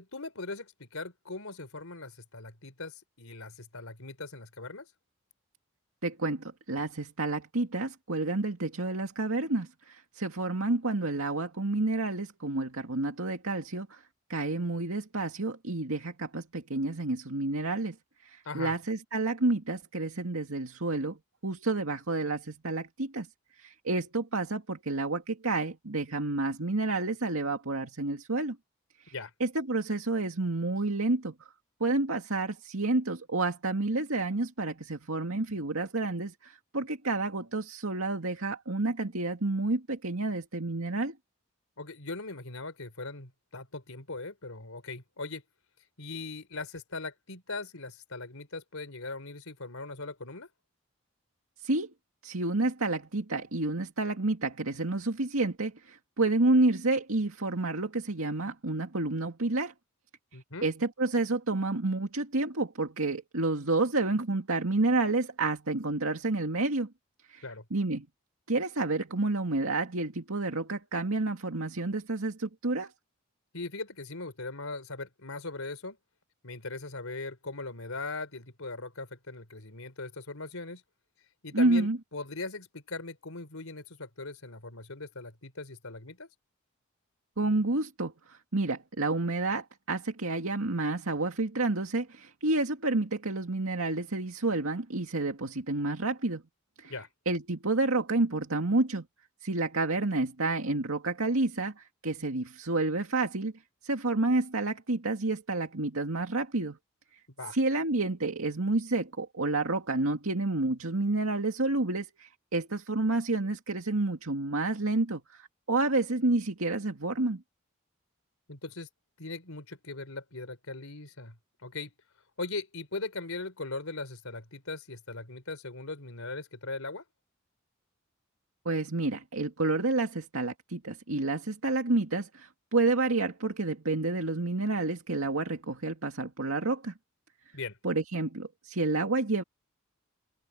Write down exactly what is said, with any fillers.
¿Tú me podrías explicar cómo se forman las estalactitas y las estalagmitas en las cavernas? Te cuento, las estalactitas cuelgan del techo de las cavernas. Se forman cuando el agua con minerales como el carbonato de calcio cae muy despacio y deja capas pequeñas en esos minerales. Ajá. Las estalagmitas crecen desde el suelo, justo debajo de las estalactitas. Esto pasa porque el agua que cae deja más minerales al evaporarse en el suelo. Ya. Este proceso es muy lento. Pueden pasar cientos o hasta miles de años para que se formen figuras grandes porque cada gota solo deja una cantidad muy pequeña de este mineral. Ok, yo no me imaginaba que fueran tanto tiempo, ¿eh? Pero ok. Oye, ¿y las estalactitas y las estalagmitas pueden llegar a unirse y formar una sola columna? Sí, si una estalactita y una estalagmita crecen lo suficiente, pueden unirse y formar lo que se llama una columna o pilar. Ujú. Este proceso toma mucho tiempo porque los dos deben juntar minerales hasta encontrarse en el medio. Claro. Dime, ¿quieres saber cómo la humedad y el tipo de roca cambian la formación de estas estructuras? Y fíjate que sí me gustaría más saber más sobre eso. Me interesa saber cómo la humedad y el tipo de roca afectan el crecimiento de estas formaciones. Y también, Ujú. ¿podrías explicarme cómo influyen estos factores en la formación de estalactitas y estalagmitas? Con gusto. Mira, la humedad hace que haya más agua filtrándose y eso permite que los minerales se disuelvan y se depositen más rápido. Ya. El tipo de roca importa mucho. Si la caverna está en roca caliza, que se disuelve fácil, se forman estalactitas y estalagmitas más rápido. Va. Si el ambiente es muy seco o la roca no tiene muchos minerales solubles, estas formaciones crecen mucho más lento o a veces ni siquiera se forman. Entonces, tiene mucho que ver la piedra caliza. Okey. Oye, ¿y puede cambiar el color de las estalactitas y estalagmitas según los minerales que trae el agua? Pues mira, el color de las estalactitas y las estalagmitas puede variar porque depende de los minerales que el agua recoge al pasar por la roca. Bien. Por ejemplo, si el agua lleva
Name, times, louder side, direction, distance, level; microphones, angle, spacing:
voice 1, 0.0-4.9 18.5-18.7 29.1-29.3 41.8-45.4 46.0-50.5 60.3-60.7 67.4-67.6 73.5-76.0 76.4-80.8 81.4-86.3 96.9-97.1 107.4-107.6 118.5-118.9 119.2-121.4 121.6-121.9 122.4-127.0 137.5-137.8, left 3 dB, 80° left, 3.7 m, -39 dB
voice 2, 6.0-14.0 14.3-18.0 18.2-21.2 21.4-23.3 23.6-28.6 29.0-29.1 29.4-31.3 31.8-41.1 51.6-51.9 52.2-59.7 60.6-66.9 67.3-67.4 67.7-68.1 68.5-72.9 81.5-82.0 87.4-96.4 96.8-96.9 97.3-99.0 99.4-103.5 103.8-106.8 107.5-117.4 128.7-136.9 137.8-139.4, right 2 dB, 80° right, 2.1 m, -29 dB
head